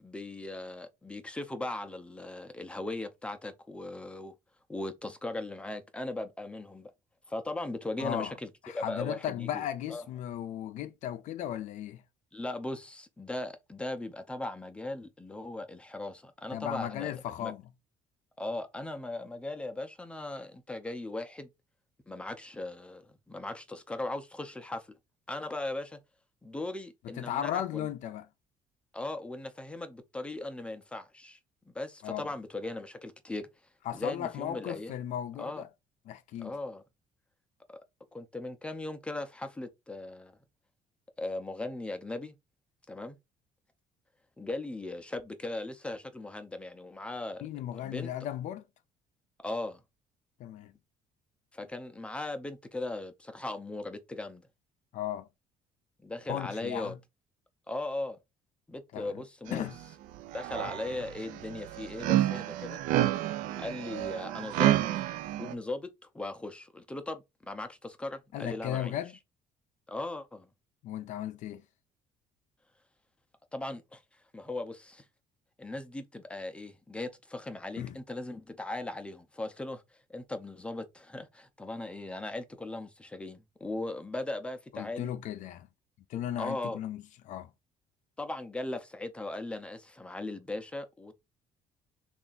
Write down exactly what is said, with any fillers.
بي بيكشفوا بقى على ال- الهوية بتاعتك و... والتذكرة اللي معاك، انا ببقى منهم بقى. فطبعا بتواجهنا اه، مشاكل كتيرة بقى، حضرتك واحد يجي بقى اه. جسم وجتة وكده ولا ايه؟ لا بص، ده ده بيبقى تبع مجال اللي هو الحراسة. انا تبع طبعا مجال انا مج... الفخامة. اه انا م- مجالي يا باشا. انا انت جاي واحد ما معكش ما معكش تذكرة وعاوز تخش الحفلة، انا بقى يا باشا دوري ان بتتعرض امنعك له وان انت بقى. اه وان افهمك بالطريقة ان ما ينفعش. بس اه، فطبعا بتواجهنا مشاكل كتير، زي حصل ان لك في يوم من موقف في الايام الموضوع اه ده؟ احكي لي. اه كنت من كام يوم كده في حفلة آه، آه، مغني أجنبي. تمام. جالي شاب كده لسه شكله مهندم يعني، ومعاه مين المغني ده؟ بنت. ادم بورت؟ اه تمام. فكان معاه بنت كده بصراحة أمورة، بنت جامدة. اه، داخل بونش عليا يعني. وب... اه اه بنت تمام. بص موس. دخل عليا، ايه الدنيا في ايه، بس اهدى كده. قال لي انا ظابط وابن ظابط وهخش. قلت له طب ما معكش تذكرة؟ قال قال لي لك لا كده بجد؟ معيش. اه وانت عملت ايه؟ طبعا. ما هو بص، الناس دي بتبقى ايه جايه تتفخم عليك، انت لازم تتعالى عليهم. فقلت له انت ابن ظابط؟ طب انا ايه، انا عيلتي كلها مستشارين. وبدأ بقى في قلت له تعالي. كده يعني؟ قلت له انا عيلتي كلها اه مش اه طبعا جلى في ساعتها وقال لي انا اسف يا معالي الباشا.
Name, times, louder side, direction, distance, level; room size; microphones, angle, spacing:
voice 1, 0.0-4.3 4.7-6.9 7.3-9.6 9.9-10.0 12.3-17.5 18.4-21.5 22.1-24.9 25.3-26.0 26.4-27.9 28.9-31.4 31.7-33.5 33.9-34.9 35.4-35.6 36.4-36.8 37.7-37.8 38.1-40.4 41.2-42.3 42.9-43.2 44.4-47.4 47.8-48.1 49.4-49.8 51.5-54.5 56.0-57.0 57.7-58.2 58.7-59.7 60.3-62.8 63.6-65.1 65.4-65.9 66.1-69.0 69.9-70.5 73.5-74.0 74.3-75.0 75.6-79.8 80.1-85.1 86.4-86.8 88.2-91.2, left 2 dB, 10° left, 0.5 m, -38 dB
voice 2, 8.0-8.3 8.6-12.0 16.5-17.6 27.0-28.3 32.0-32.3 33.9-35.7 36.1-36.6 47.4-48.6 50.4-50.7 54.9-55.3 56.3-57.0 58.9-59.1 59.5-59.8 60.6-60.7 68.3-69.2 70.8-71.6 77.8-78.0 84.7-85.7 86.1-87.5, left 11 dB, 65° left, 0.4 m, -36 dB
sound 1, 59.5-59.8 60.1-65.5, right 13 dB, 85° right, 0.4 m, -30 dB
3.4 x 2.4 x 3.9 m
cardioid pair, 150°, 13 cm